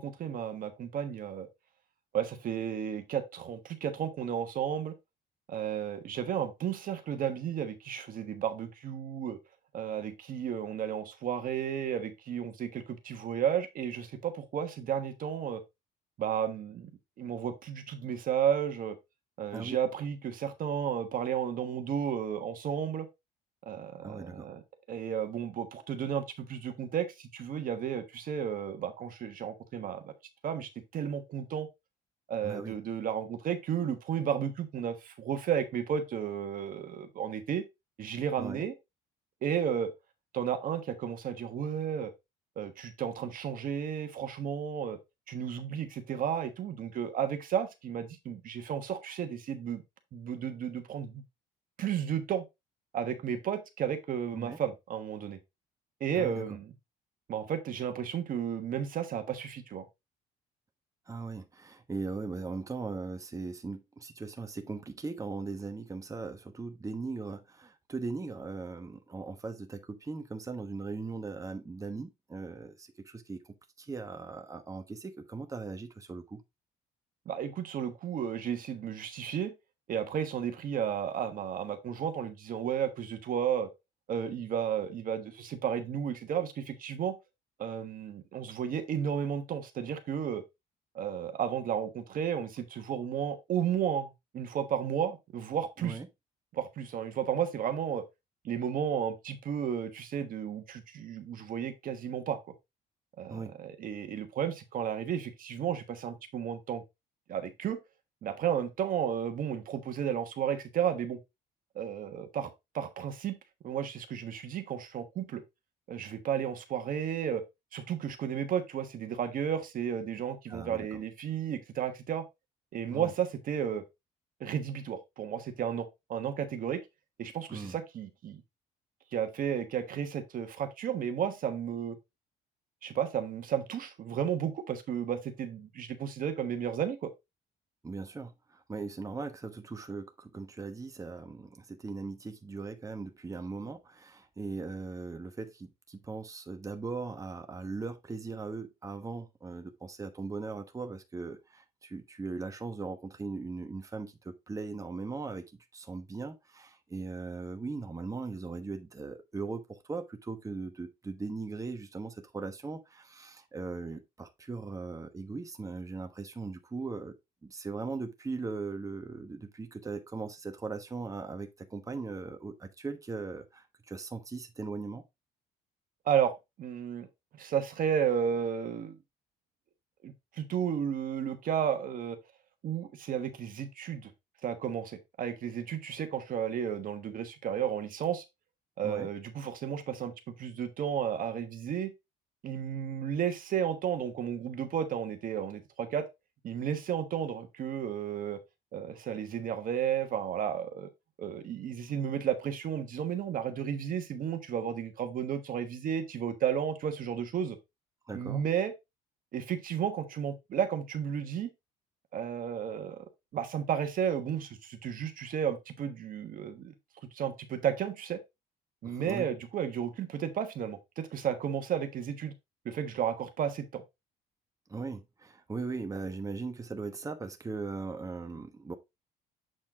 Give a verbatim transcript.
rencontré ma ma compagne, heu, ouais, ça fait quatre ans, plus de quatre ans qu'on est ensemble. Heu, j'avais un bon cercle d'amis avec qui je faisais des barbecues, heu avec qui, heu, on allait en soirée, avec qui on faisait quelques petits voyages et je sais pas pourquoi ces derniers temps, heu, bah, mmh, ils m'envoient plus du tout de messages, heu heu, Ah j'ai oui? appris que certains, heu, parlaient en dans mon dos, heu, ensemble. Ah ouais, d'accord. Heu et heu, bon, pour pour te donner un petit peu plus de contexte, si tu veux, il y avait, heu, tu sais, heu, bah, quand je j'ai rencontré ma ma petite femme, j'étais tellement content, Ah heu, de oui. de la rencontrer que le premier barbecue qu'on a f refait avec mes potes, heu, en été, je l'ai Ouais. ramené et heu, tu en as un qui a commencé à dire: «Ouais, heu heu, tu tu es en train de changer, franchement, heu, tu nous oublies» et cetera et tout. Donc heu, avec ça, ce qu'il m'a dit, donc j'ai fait en sorte, tu sais, d'essayer de me de de de de prendre plus de temps avec mes potes qu'avec, heu, ma Ouais. femme, à un moment donné et Ah ouais, d'accord. hem, bah, en fait, j'ai l'impression que même ça, ça a pas suffi, tu vois? Ah oui et heu, ouais, bah, en même temps, heu, c'est c'est une situation assez compliquée quand des amis comme ça, surtout dénigrent te dénigrent, hem, en en face de ta copine comme ça dans une réunion d'a d'amis, heu, c'est quelque chose qui est compliqué à à à encaisser. Que comment tu as réagi toi sur le coup? Bah, écoute, sur le coup, heu, j'ai essayé de me justifier et après il s'en est pris à à ma à ma conjointe en lui disant: «Ouais, à cause de toi, heu il va il va de se séparer de nous» et cetera. Parce qu'effectivement, hem, on se voyait énormément de temps. C'est-à-dire que, heu heu, avant de la rencontrer, on essayait de se voir au moins au moins une fois par mois, voire plus, Ouais. voire plus, hein. une fois par mois, c'est vraiment, heu, les moments un petit peu, heu, tu sais, de où tu tu où je voyais quasiment pas, quoi. Heu Oui. et et le problème, c'est que quand elle est arrivée, effectivement, j'ai passé un petit peu moins de temps avec eux, mais après en même temps, heu, bon, ils me proposaient d'aller en soirée et cetera, mais bon, heu, par par principe, moi, c'est ce que je me suis dit: «Quand je suis en couple, heu, je vais pas aller en soirée», heu, surtout que je connais mes potes, tu vois? C'est des dragueurs, c'est, heu, des gens qui vont Ah vers oui, les d'accord. les filles et cetera et cetera et moi, Ouais. ça, c'était, heu, rédhibitoire. Pour moi, c'était un non, un non catégorique et je pense que c'est Mmh. ça qui qui qui a fait qui a créé cette, fracture, mais moi, ça me je sais pas, ça me ça me touche vraiment beaucoup parce que, bah, c'était je les considérais comme mes meilleurs amis, quoi. Bien sûr. Oui, c'est normal que ça te touche, heu, co comme tu as dit, ça, mmh, c'était une amitié qui durait quand même depuis un moment et heu, le fait qu'ils qu'ils pensent d'abord à à leur plaisir à eux avant, heu, de penser à ton bonheur à toi parce que tu tu as eu la chance de rencontrer une une une femme qui te plaît énormément, avec qui tu te sens bien et heu, oui, normalement, ils auraient dû être, heu, heureux pour toi plutôt que de de de dénigrer justement cette relation. Heu, par pur, heu, égoïsme, j'ai l'impression du coup, heu, c'est vraiment depuis le le de depuis que tu as commencé cette relation a avec ta compagne, heu, au actuelle que que tu as senti cet éloignement? Alors, mmh, ça serait, heu, plutôt le le cas, heu, où c'est avec les études que ça a commencé. Avec les études, tu sais, quand je suis allé, heu, dans le degré supérieur en licence, Ouais, heu, du coup, forcément, je passais un petit peu plus de temps à à réviser. Ils me laissaient entendre, donc mon groupe de potes, hein, on était on était trois quatre, ils me laissaient entendre que, heu heu, ça les énervait, enfin voilà, heu heu, ils ils essayaient de me mettre la pression en me disant: «Mais non, mais arrête de réviser, c'est bon, tu vas avoir des graves bonnes notes sans réviser, tu y vas au talent», tu vois? Ce genre de choses. d'accord. Mais effectivement, quand tu m'en là, comme tu me le dis, heu, bah, ça me paraissait, heu, bon, c c'était juste, tu sais, un petit peu du, heu, truc, tu sais, un petit peu taquin, tu sais? Oui. Mais, heu, du coup, avec du recul, peut-être pas finalement. Peut-être que ça a commencé avec les études, le fait que je leur accorde pas assez de temps. Oui. Oui, oui, bah, j'imagine que ça doit être ça parce que, heu, hem, bon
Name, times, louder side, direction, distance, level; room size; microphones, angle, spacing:
voice 1, 0.0-1.5 2.1-4.9 5.5-9.4 9.7-15.6 16.2-16.9 17.2-19.0 19.4-23.1 23.7-24.6 24.9-30.1 30.4-31.7 32.3-37.6 38.0-38.7 39.4-39.9 40.3-42.1 42.6-45.0 45.3-49.8 50.1-51.2 51.8-52.4 52.9-55.4 56.0-56.7 57.3-59.9 77.3-79.5 79.9-83.7 84.1-87.2 87.6-90.4 90.9-96.0 96.5-98.0 98.4-102.4 103.2-106.8 107.3-107.8 108.2-111.2 111.7-113.4 113.6-115.4 115.9-117.4 117.7-122.2 122.7-123.8 124.4-126.8 127.2-128.4 129.1-132.0 132.8-137.1 176.0-176.3 176.6-177.1 177.4-179.0 180.0-182.2 182.6-184.1 184.4-188.2 188.8-190.1 190.4-191.9 192.4-196.0 196.4-198.4 198.7-200.9 201.2-207.6 208.1-208.7 209.3-211.5 212.1-213.0 213.3-216.7 217.1-218.2 218.8-222.3 222.6-223.8, right 8 dB, 55° right, 1.3 m, -33 dB
voice 2, 24.0-24.5 32.4-32.7 38.4-38.7 54.3-54.6 56.1-56.4 61.1-76.4 95.8-96.1 103.3-103.5 120.5-121.0 122.9-123.1 127.5-127.7 137.8-167.1 167.4-175.0 188.8-189.1 208.1-208.4 218.8-219.3 224.7-228.7, right 4 dB, 20° right, 1.1 m, -39 dB
7.7 x 4.3 x 3.5 m
cardioid pair, 110°, 17 cm